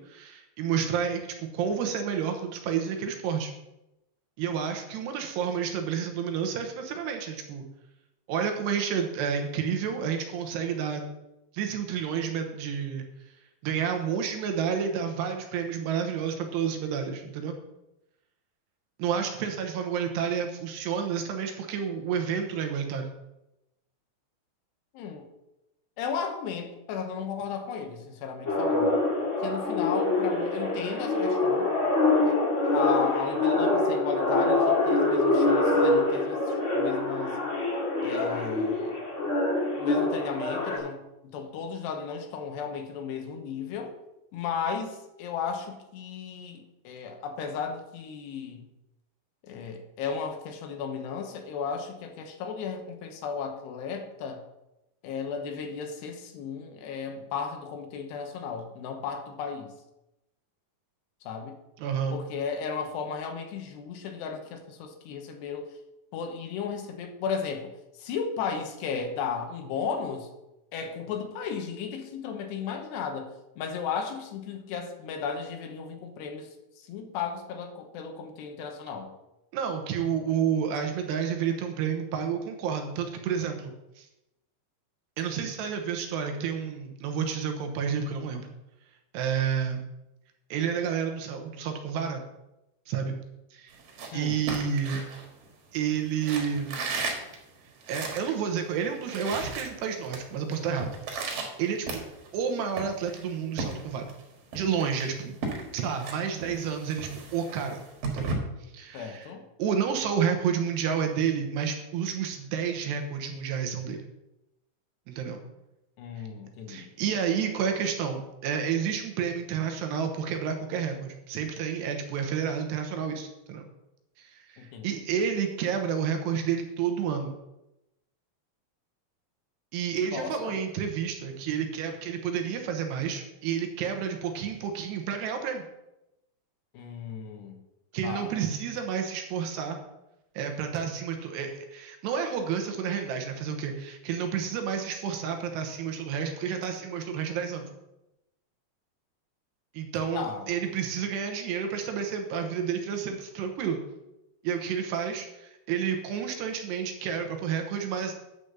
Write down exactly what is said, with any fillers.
e mostrar, tipo, como você é melhor que outros países naquele esporte. E eu acho que uma das formas de estabelecer essa dominância é financeiramente. Né? Tipo, olha como a gente é, é incrível, a gente consegue dar trinta e cinco trilhões de, de ganhar um monte de medalha e dar vários prêmios maravilhosos para todas as medalhas, entendeu? Não acho que pensar de forma igualitária funciona exatamente porque o, o evento não é igualitário. Hum, é um argumento, apesar de eu não concordar com ele, sinceramente falando. Que no final, pra mim, eu entendo essa questão. A Olimpíada não é para ser igualitária, eles não têm as mesmas chances, eles não têm as mesmas, é, o mesmo treinamento, eles não, então todos ali não estão realmente no mesmo nível, mas eu acho que, é, apesar de que é, é uma questão de dominância, eu acho que a questão de recompensar o atleta, ela deveria ser, sim, é, parte do Comitê Internacional, não parte do país. Sabe? Uhum. Porque era uma forma realmente justa de garantir que as pessoas que receberam iriam receber. Por exemplo, se o país quer dar um bônus, é culpa do país. Ninguém tem que se intrometer em mais nada. Mas eu acho sim, que, que as medalhas deveriam vir com prêmios sim pagos pela, pelo Comitê Internacional. Não, que o, o, as medalhas deveriam ter um prêmio pago, eu concordo. Tanto que, por exemplo, eu não sei se você já viu essa história, que tem um. Não vou te dizer qual país dele, porque eu não lembro. É. Ele é da galera do salto, do salto com vara, sabe? E ele... É, eu não vou dizer... Ele é um dos... Eu acho que ele é um país nórdico, mas eu posso estar errado. Ele é, tipo, o maior atleta do mundo de salto com vara. De longe, é, tipo... Sabe, mais de dez anos, ele é, tipo, o cara. Certo. O, não só o recorde mundial é dele, mas os últimos dez recordes mundiais são dele. Entendeu? E aí, qual é a questão? É, existe um prêmio internacional por quebrar qualquer recorde. Sempre tem, é tipo, é federado internacional isso, entendeu? Uhum. E ele quebra o recorde dele todo ano. E ele Nossa. já falou em entrevista que ele, quebra, que ele poderia fazer mais, e ele quebra de pouquinho em pouquinho pra ganhar o prêmio. Hum. Que ele ah. não precisa mais se esforçar é, pra estar acima de tudo. É, Não é arrogância quando é realidade, né? Fazer o quê? Que ele não precisa mais se esforçar pra estar acima de todo o resto, porque já tá acima de todo o resto há dez anos. Então, não. ele precisa ganhar dinheiro pra estabelecer a vida dele financeira tranquilo. E aí o que ele faz? Ele constantemente quebra o próprio recorde, mas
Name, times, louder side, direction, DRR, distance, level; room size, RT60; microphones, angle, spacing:
voice 1, 0.0-3.5 4.4-7.6 8.3-11.0 11.5-13.0 13.6-17.6 19.0-23.1 61.8-62.1 79.5-84.1 85.2-88.5 89.1-89.8 90.5-92.2 92.9-93.2 93.5-93.8 94.1-95.0 95.7-96.8 97.9-102.0 102.3-104.0 104.5-105.4 105.7-107.8 108.1-108.4 108.7-109.3 109.6-114.0 115.1-115.4 116.7-123.6 124.2-127.3 129.7-135.7 137.9-139.8 140.3-147.7 149.7-153.8 154.4-158.1, right 7 dB, 75° right, 4 dB, 3.0 m, -30 dB
voice 2, 24.9-25.3 26.0-29.0 29.4-31.7 32.2-37.4 38.0-39.0 39.8-41.0 41.3-43.9 44.3-48.7 49.4-54.4 55.0-59.7 61.2-61.5 62.1-65.7 66.1-67.7 68.0-70.3 70.7-79.1 94.1-94.4 108.9-109.5 116.0-116.9 124.6-125.0 130.1-130.6 136.7-137.6 138.0-138.3 150.1-150.5, left 6 dB, 75° left, 4 dB, 3.0 m, -35 dB
sound 1, 28.5-40.8, left 2 dB, 35° left, 1.1 m, -25 dB
sound 2, 93.7-95.8 96.2-98.4 98.7-98.8 99.0-100.2 100.5-102.4 102.8-104.2 104.5-108.4, right 4 dB, 60° right, 3.0 m, -35 dB
10.0 x 5.1 x 6.8 m, 0.93 s
omnidirectional pair, 5.1 m